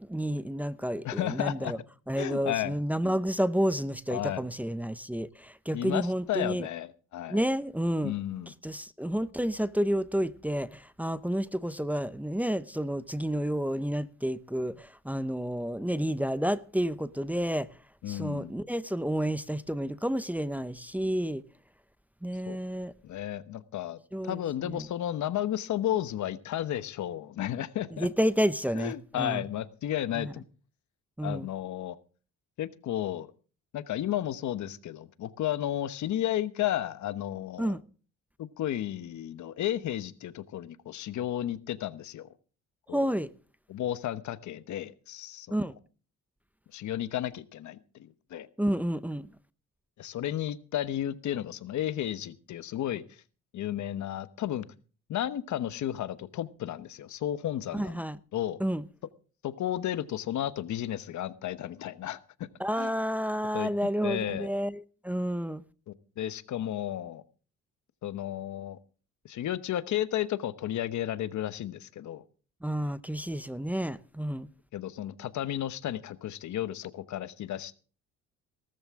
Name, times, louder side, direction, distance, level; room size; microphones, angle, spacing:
voice 1, 0.0-1.8 2.1-6.7 7.3-8.1 8.5-17.7 18.1-21.4 22.2-22.9 24.1-24.9 27.9-29.4 30.1-30.3 31.2-31.5 37.6-37.8 42.9-43.3 45.5-45.8 48.6-49.3 57.7-58.2 58.6-58.8 62.6-65.6 72.6-74.5, equal, 5° right, 0.7 m, -30 dB
voice 2, 1.0-1.7 2.2-2.8 3.0-3.1 4.1-4.4 5.7-7.4 8.0-8.5 18.0-18.5 22.5-22.6 23.0-28.1 28.7-30.4 31.2-32.0 32.6-33.3 33.7-37.8 38.4-42.3 42.9-43.0 43.7-45.6 46.7-48.5 50.0-53.0 53.5-54.7 55.1-58.0 58.3-58.6 59.4-62.2 62.8-62.9 63.5-63.7 64.0-64.5 65.9-67.2 68.0-68.8 69.2-72.2 74.7-77.8, left 12 dB, 70° left, 1.1 m, -33 dB
18.0 x 13.5 x 3.6 m
cardioid pair, 90°, 30 cm